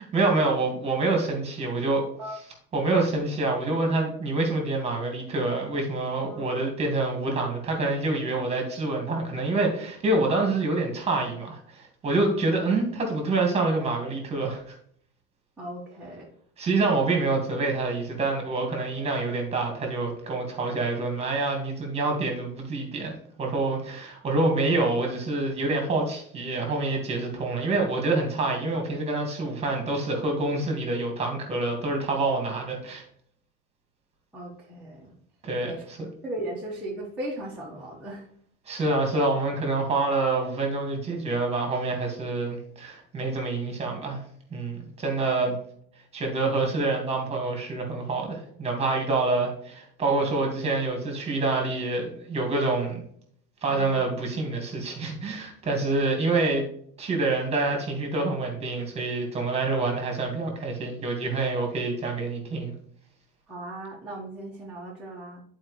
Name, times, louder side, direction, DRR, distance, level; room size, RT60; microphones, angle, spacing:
voice 1, 0.1-2.0 2.7-14.7 16.6-33.0 35.4-36.1 38.7-44.2 44.5-45.6 46.1-53.0 53.6-56.6 57.0-62.7, right 3 dB, 20° right, 2 dB, 1.8 m, -27 dB
voice 2, 15.6-16.3 34.3-35.1 35.6-35.8 36.2-38.3 45.5-45.6 53.7-54.0 63.5-65.4, right 1 dB, 5° right, -7 dB, 1.2 m, -37 dB
10.5 x 4.5 x 3.2 m, 0.63 s
cardioid pair, 155°, 29 cm